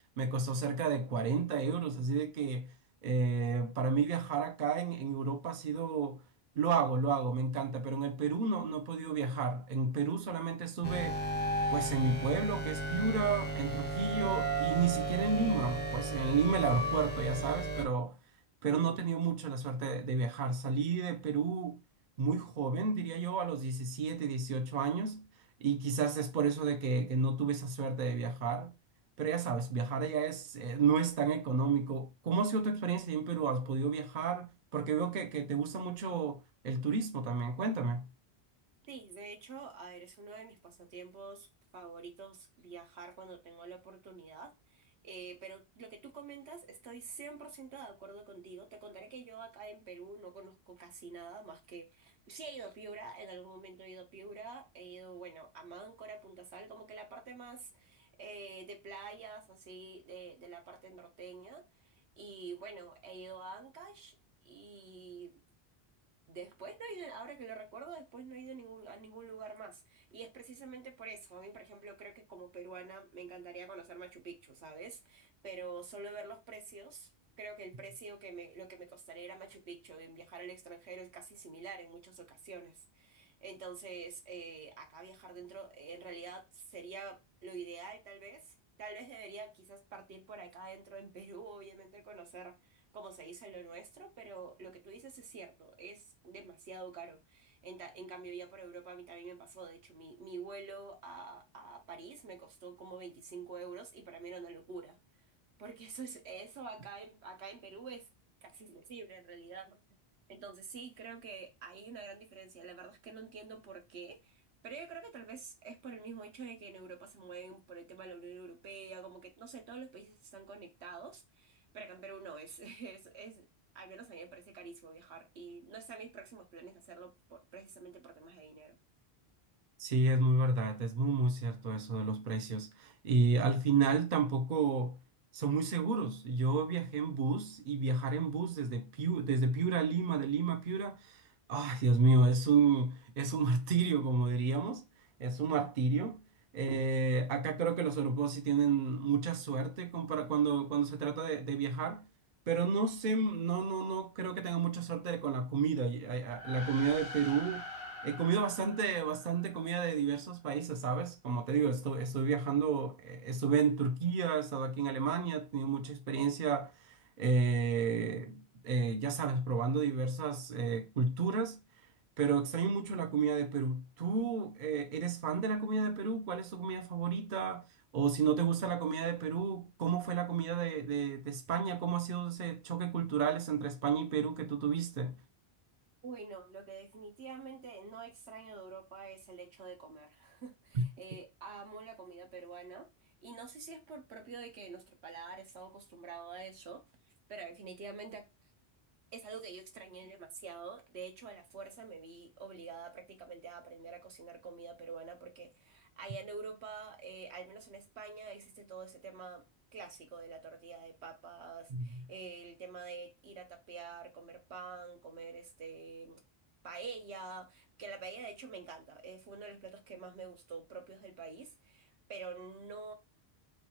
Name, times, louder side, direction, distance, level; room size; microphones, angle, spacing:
voice 1, 0.2-2.7 3.0-6.2 6.6-11.2 11.7-18.2 18.6-21.8 22.2-25.3 25.6-28.7 29.2-38.1 129.8-135.0 135.3-141.2 141.5-144.8 145.2-146.2 146.5-152.1 152.5-157.7 158.0-166.7 167.2-171.6 172.2-177.7 177.9-185.1 190.7-190.8 211.7-211.9, right 5 dB, 55° right, 0.6 m, -31 dB
sound 1, 10.8-17.8, right 1 dB, 15° left, 0.4 m, -34 dB
voice 2, 38.9-41.5 41.7-61.6 62.2-64.1 64.4-65.3 66.3-77.1 77.4-88.5 88.8-105.0 105.6-108.1 108.4-109.8 110.3-123.5 123.7-128.8 186.0-192.9 193.2-196.8 197.3-198.3 199.1-209.4 209.7-216.2 216.6-222.9, right 5 dB, 85° right, 1.0 m, -47 dB
sound 2, 156.2-159.9, left 1 dB, 65° left, 0.9 m, -45 dB
3.2 x 2.3 x 2.8 m
omnidirectional pair, 1.1 m